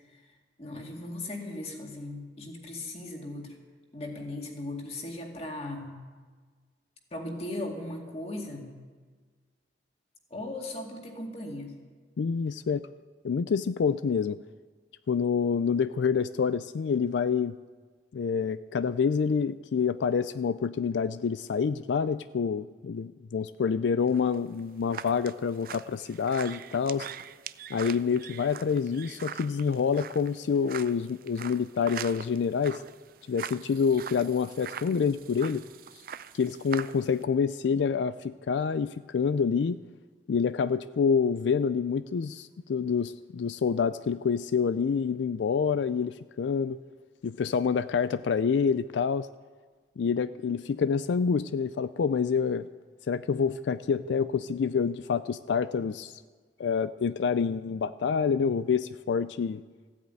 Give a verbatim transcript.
Não, a gente não consegue viver sozinho. A gente precisa do outro, dependência do outro, seja para para obter alguma coisa ou só por ter companhia. Isso é, é muito esse ponto mesmo. Tipo, no, no decorrer da história, assim, ele vai. É, cada vez ele que aparece uma oportunidade dele sair de lá, né? Tipo, ele, vamos supor, liberou uma, uma vaga para voltar para a cidade e tal. Aí ele meio que vai atrás disso, só que desenrola como se os, os militares, os generais, tivessem tido, criado um afeto tão grande por ele, que eles con conseguem convencer ele a, a ficar e ficando ali. E ele acaba, tipo, vendo ali muitos do, dos, dos soldados que ele conheceu ali indo embora e ele ficando. E o pessoal manda carta para ele e tal. E ele, ele fica nessa angústia, né? Ele fala, pô, mas eu, será que eu vou ficar aqui até eu conseguir ver, de fato, os tártaros uh, entrarem em batalha, né? Eu vou ver esse forte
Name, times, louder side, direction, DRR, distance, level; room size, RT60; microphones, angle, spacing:
voice 1, 0.6-3.6 3.9-6.0 7.1-8.8 10.3-11.7, left 1 dB, 35° left, 1 dB, 2.2 m, -38 dB
voice 2, 12.2-12.9 13.2-14.4 15.1-17.6 18.1-27.1 27.7-32.8 33.3-35.6 36.3-39.8 40.3-46.8 47.2-49.3 50.0-52.7 53.1-56.2 56.6-59.6, left 6 dB, 85° left, 14 dB, 0.4 m, -27 dB
sound 1, 24.1-37.2, right 8 dB, 55° right, 0.4 m, -43 dB
15.0 x 8.4 x 9.1 m, 1.5 s
head